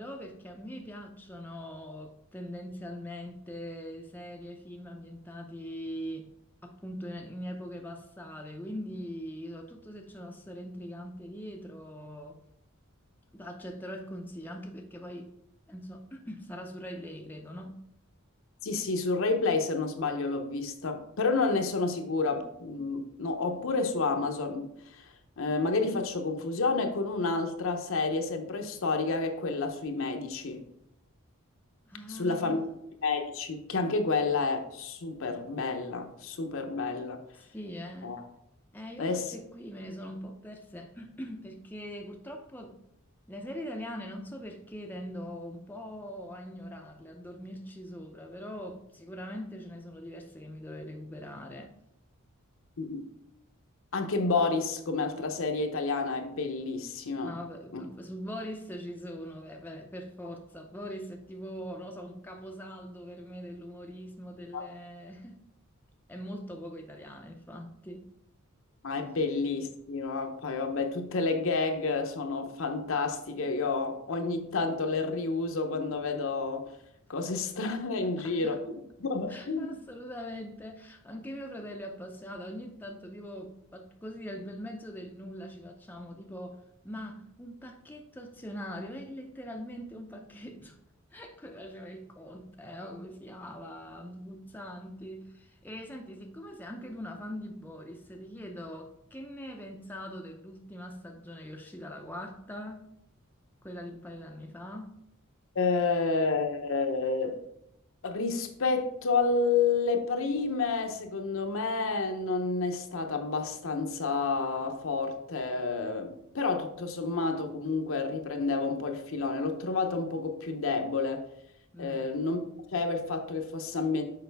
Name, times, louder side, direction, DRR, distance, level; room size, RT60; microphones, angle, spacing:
voice 1, 0.0-6.3 6.6-12.4 13.3-15.3 15.7-17.8 31.9-32.7 37.4-38.2 38.7-42.8 43.3-51.7 57.2-65.4 66.1-68.1 77.2-77.3 78.2-78.6 79.3-90.8 91.1-102.8 103.6-104.9 121.7-122.0, equal, 10° left, 2 dB, 0.5 m, -42 dB
voice 2, 18.6-30.6 32.1-32.7 33.0-37.2 38.0-38.2 39.0-39.2 52.8-53.0 53.9-57.4 57.7-57.9 64.5-64.6 68.8-76.7 77.1-78.6 79.0-79.8 105.5-107.4 108.0-121.2 121.8-122.4 122.7-124.0, left 3 dB, 65° left, 5 dB, 0.7 m, -30 dB
6.7 x 4.8 x 3.4 m, 0.78 s
head